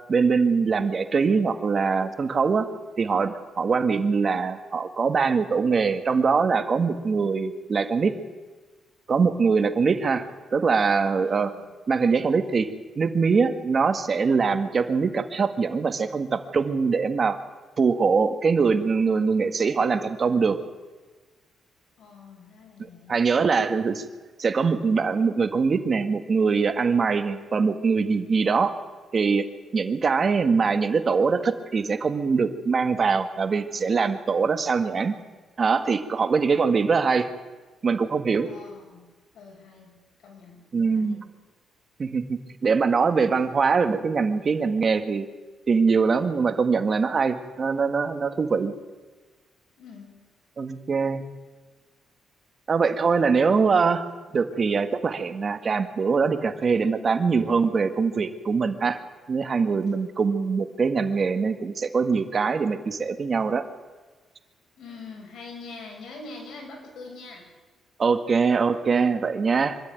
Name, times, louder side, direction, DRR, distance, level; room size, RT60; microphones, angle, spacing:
voice 1, 0.1-2.7 3.0-8.1 9.1-11.5 11.9-12.7 12.9-17.4 17.8-20.6 23.1-24.0 24.4-28.7 29.1-29.5 29.7-35.1 35.6-37.3 37.8-38.5 40.7-41.3 42.0-45.3 45.7-48.7 50.6-51.2 52.7-54.0 54.3-59.0 59.3-63.6 68.0-69.8, right 5 dB, 40° right, 8 dB, 1.6 m, -23 dB
voice 2, 11.1-11.6 22.0-23.6 38.4-39.1 39.3-41.2 49.8-50.2 64.8-67.5, left 3 dB, 75° left, 1 dB, 7.1 m, -44 dB
24.5 x 12.5 x 9.2 m, 1.3 s
cardioid pair, 125°, 0 cm